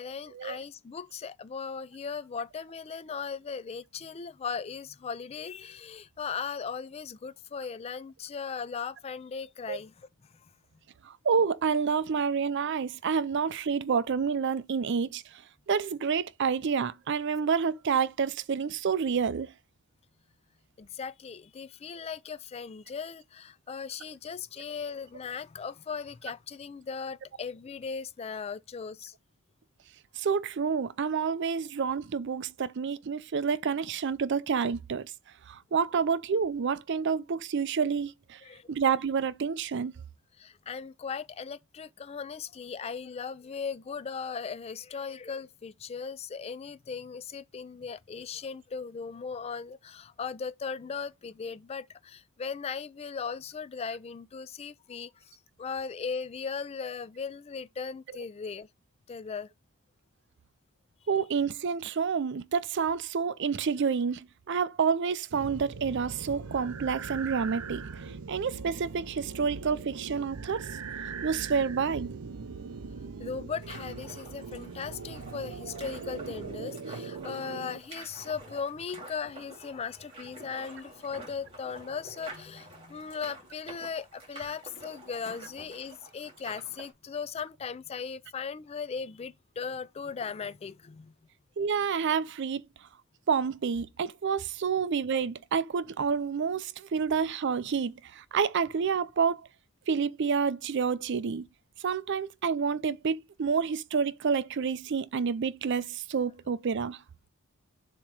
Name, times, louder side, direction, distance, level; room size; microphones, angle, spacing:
voice 1, 0.0-10.1 10.4-10.5 20.8-29.1 38.4-38.7 40.4-58.7 59.1-59.5 73.2-91.1, left 5 dB, 30° left, 0.3 m, -38 dB
voice 2, 11.1-15.2 15.7-19.5 30.2-35.1 35.5-38.4 38.7-39.9 61.1-67.8 68.3-70.7 71.2-72.1 91.6-92.6 93.3-99.4 99.9-101.5 101.8-107.0, right 6 dB, 55° right, 0.4 m, -29 dB
sound 1, 65.3-77.8, right 5 dB, 90° right, 0.7 m, -41 dB
sound 2, 73.6-86.9, right 1 dB, 25° right, 2.7 m, -49 dB
7.2 x 2.9 x 4.7 m
head